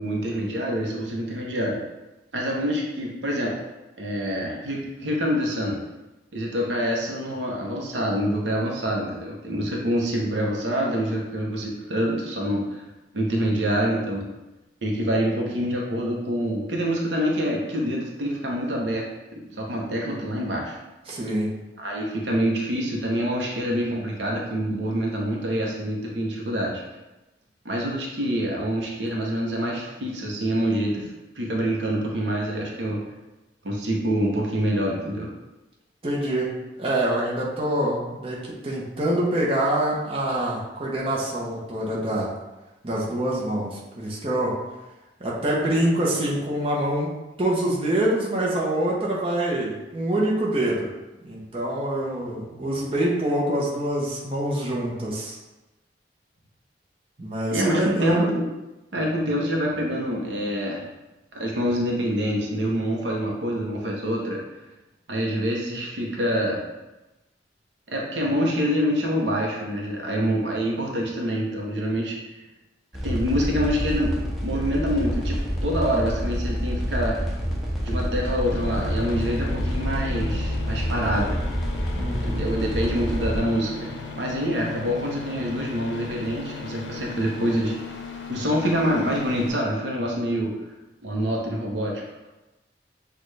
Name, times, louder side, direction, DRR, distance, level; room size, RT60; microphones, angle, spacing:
voice 1, 0.0-1.8 2.3-3.6 4.0-5.8 6.3-12.7 13.1-14.3 14.8-19.1 19.3-20.8 21.8-26.8 27.6-31.1 31.4-33.0 33.6-35.3 57.5-58.5 58.9-60.8 61.3-64.4 65.1-66.6 67.9-72.2 73.0-77.2 77.8-81.4 82.2-83.9 84.2-87.8 88.3-90.5 91.0-92.0, equal, 75° right, -2 dB, 0.8 m, -26 dB
voice 2, 21.1-21.5 36.0-42.3 42.8-44.6 45.2-47.1 47.4-50.9 51.2-55.4 57.2-58.3 81.9-82.4, right 1 dB, 30° right, -5 dB, 0.8 m, -25 dB
sound 1, 72.9-83.4, equal, ahead, 0.7 m, -27 dB
sound 2, 78.5-89.5, left 5 dB, 80° left, 0.5 m, -37 dB
6.3 x 2.4 x 3.2 m, 1.0 s
head